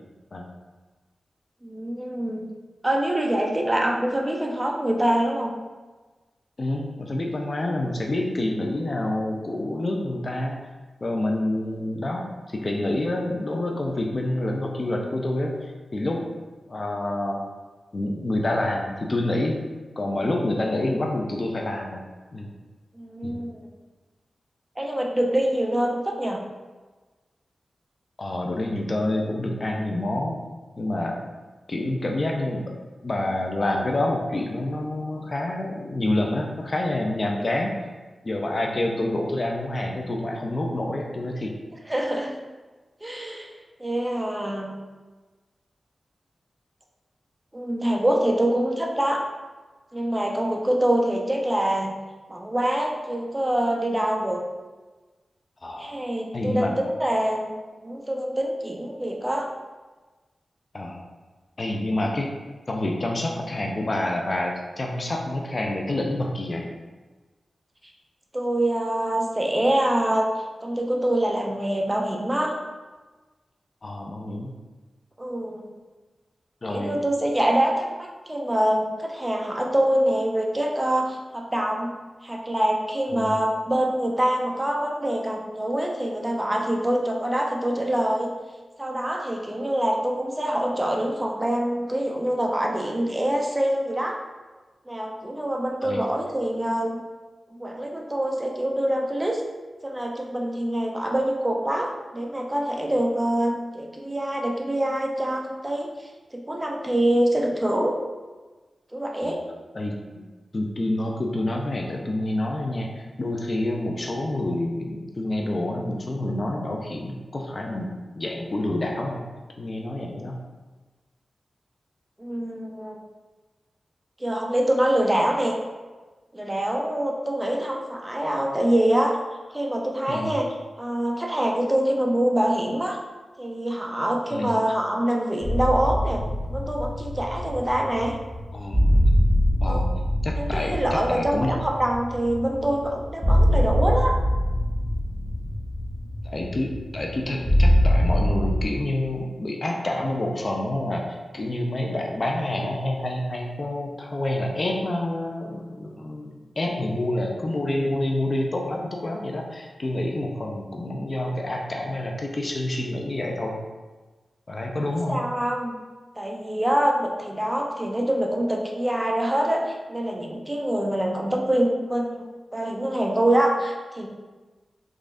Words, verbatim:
Ừm. Ờ, nếu được dạy tiếc là ông cũng phải biết văn hóa của người ta đúng không? Ừ, mình phải biết văn hóa là mình sẽ biết kỳ nghỉ nào của nước người ta, rồi mình đó thì kỳ nghỉ á, đối với công việc bên lĩnh vực du lịch của tôi á, thì lúc ờ, người ta làm thì tôi nghỉ, còn mà lúc người ta nghỉ thì bắt buộc tụi tôi phải làm. Ừ. Ừ. Ừm. Ê, nhưng mà được đi nhiều nơi cũng thích nhờ. Ờ, được đi nhiều nơi cũng được ăn nhiều món, nhưng mà kiểu cảm giác như bà làm cái đó một chuyện nó nó nó, nó khá nhiều lần á, nó khá nhàm, nhàm chán. Giờ mà ai kêu tôi rủ tôi đi ăn món Hàn cái tôi cũng ăn không nuốt nổi á, tôi nói thiệt. Yeah. Ừm, Hàn Quốc thì tôi cũng thích đó. Nhưng mà công việc của tôi thì chắc là bận quá chưa có đi đâu được. Ờ. Hay tôi Thì đang mà tính là tôi đang tính chuyển việc á. ờ, ê, nhưng mà cái công việc chăm sóc khách hàng của bà là bà chăm sóc khách hàng về cái lĩnh vực gì vậy? Tôi à, sẽ à, công ty của tôi là làm về bảo hiểm á. Ờ, bảo hiểm. Ừ. Kiểu như Rồi. tôi sẽ giải đáp thắc mắc khi mà khách hàng hỏi tôi nè về các ờ, hợp đồng, hoặc là khi Ừ. mà bên người ta mà có vấn đề cần giải quyết thì người ta gọi thì tôi trực ở đó thì tôi trả lời. Sau đó thì kiểu như là tôi cũng sẽ hỗ trợ những phòng ban, ví dụ như là gọi điện để sale gì đó. Nào kiểu như mà bên tôi Ê. lỗi thì ờ, quản lý bên tôi sẽ kiểu đưa ra một cái list xem là trung bình thì ngày gọi bao nhiêu cuộc đó để mà có thể được uh, chạy ca pê i, đạt ca pê i cho công ty, thì cuối năm thì sẽ được thưởng kiểu vậy Ồ. ấy. Ê, tôi tôi nói tôi nói cái này tại tôi nghe nói nha, đôi khi á, một số người, tôi nghe đồ á, một số người nói bảo hiểm có phải là một dạng của lừa đảo không, tôi nghe nói vậy đó. Ừm, Giờ không lẽ tôi nói lừa đảo nè. Lừa đảo tôi nghĩ không phải đâu, tại vì á khi mà tôi Ừ. thấy nha, ờ, khách hàng của tôi khi mà mua bảo hiểm á thì họ khi Ừ. mà họ nằm viện đau ốm nè, bên tôi vẫn chi trả cho người ta mà. Ồ. Ừ. Ồ. chắc Những cái tại chắc lợi mà tại trong cũng bản hợp đồng thì bên tôi vẫn đáp ứng đầy đủ hết á. tại tôi tại tôi thấy chắc tại mọi người kiểu như bị ác cảm ở một phần đó là kiểu như mấy bạn bán hàng á hay hay hay có thói quen là ép ờ, ép người mua là cứ mua đi mua đi mua đi tốt lắm tốt lắm vậy đó. Tôi nghĩ một phần cũng do cái ác cảm hay là cái cái suy suy nghĩ như vậy thôi, bạn thấy có Biết đúng không? sao không? Tại vì á thì đó thì nói chung là cũng từ ca pê i ra hết á, nên là những cái người mà làm cộng tác viên bên bảo hiểm ngân hàng tôi á thì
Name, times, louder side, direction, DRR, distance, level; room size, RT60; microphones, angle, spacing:
voice 1, 1.6-2.5 2.8-5.5 22.9-23.6 24.8-26.4 41.9-42.4 43.0-43.5 43.8-44.7 47.5-49.2 49.9-51.9 52.3-54.4 55.8-59.5 62.0-62.1 68.3-70.3 70.6-72.6 75.2-75.7 76.7-81.9 82.2-88.3 88.8-94.2 94.9-97.0 97.5-99.4 99.8-107.9 108.9-109.4 122.2-123.0 124.2-125.6 126.3-129.2 129.5-130.5 130.8-133.0 133.4-138.2 139.7-139.9 140.3-144.1 165.1-165.8 166.2-172.2 172.5-174.1, right 1 dB, 20° right, -1 dB, 0.6 m, -25 dB
voice 2, 6.6-10.6 11.0-15.5 15.9-16.2 16.7-17.4 17.9-19.6 20.0-22.0 22.3-22.5 23.2-23.4 28.2-30.4 30.8-31.3 31.7-32.7 33.0-37.7 38.2-41.5 55.6-55.9 56.3-56.7 60.7-61.0 61.6-62.3 62.7-66.7 73.8-74.5 76.6-77.0 83.1-83.3 95.8-96.0 109.2-109.4 109.7-110.2 110.5-119.3 119.6-120.4 130.1-130.3 134.3-134.6 138.5-138.8 139.6-139.9 140.2-140.8 141.1-141.5 146.2-163.6 164.5-165.2, left 1 dB, 50° left, 1 dB, 0.5 m, -28 dB
sound 1, 135.4-148.6, equal, 25° left, 0.9 m, -23 dB
3.6 x 3.1 x 2.5 m, 1.3 s
cardioid pair, 45°, 0 cm